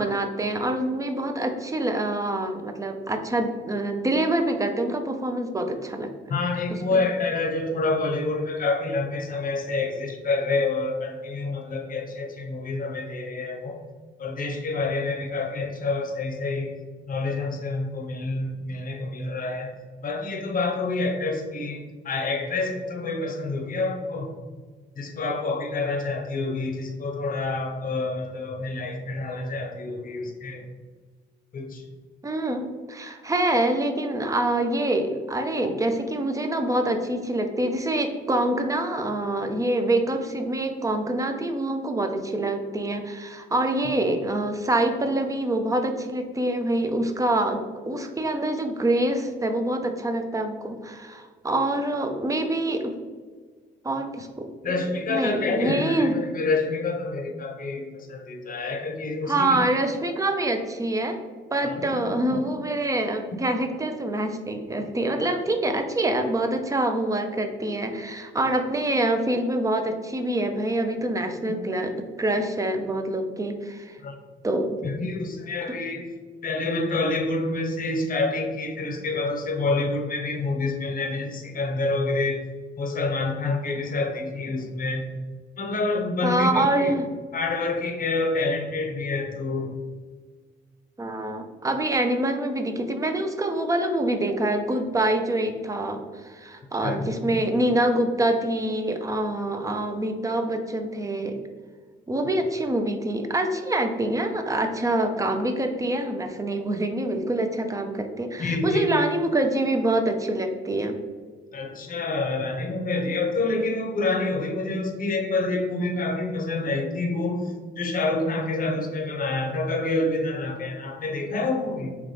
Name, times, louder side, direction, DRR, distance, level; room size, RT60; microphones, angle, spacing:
voice 1, 0.0-6.1 32.2-52.9 53.8-54.8 55.1-56.1 59.3-61.2 61.5-71.9 72.2-74.0 74.4-74.8 86.2-87.1 91.0-101.4 102.1-111.0, right 1 dB, 15° right, 6 dB, 0.5 m, -25 dB
voice 2, 6.3-13.8 14.2-16.7 17.1-19.8 20.0-24.3 25.0-30.7 31.5-31.8 54.6-59.6 61.6-61.8 62.3-62.4 74.0-74.1 74.8-76.1 76.4-82.4 82.8-85.1 85.6-87.0 87.3-89.7 96.8-97.4 108.4-109.0 111.5-121.9, left 3 dB, 45° left, 4 dB, 0.7 m, -27 dB
4.0 x 3.0 x 3.2 m, 1.5 s
cardioid pair, 90°, 20 cm